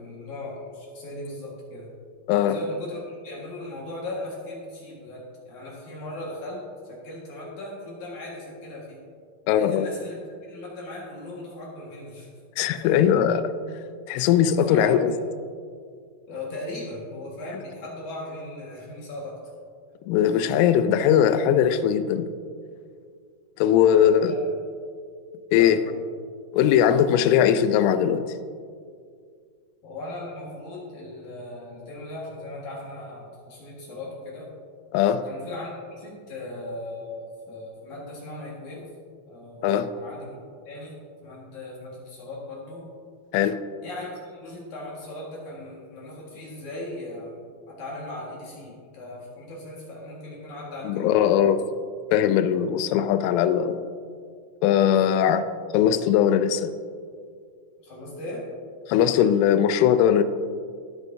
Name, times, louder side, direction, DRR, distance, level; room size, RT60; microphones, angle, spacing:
voice 1, 0.0-1.9 2.4-9.0 9.5-10.2 10.4-12.3 12.7-13.1 14.2-15.0 16.3-19.4 23.7-24.4 25.6-26.0 29.8-34.5 35.2-38.9 39.3-40.4 40.7-41.0 41.2-42.9 43.8-51.6 54.9-55.2 57.8-58.5, left 1 dB, 55° left, -4 dB, 2.3 m, -38 dB
voice 2, 9.5-9.9 12.6-13.4 14.1-15.1 20.1-22.3 23.6-24.3 25.5-25.8 26.5-28.3 34.9-35.3 39.6-39.9 43.3-43.6 50.8-51.6 52.1-53.8 54.6-55.4 55.7-56.7 58.9-60.2, left 9 dB, 85° left, 11 dB, 3.1 m, -20 dB
19.0 x 8.1 x 2.7 m, 2.1 s
omnidirectional pair, 5.6 m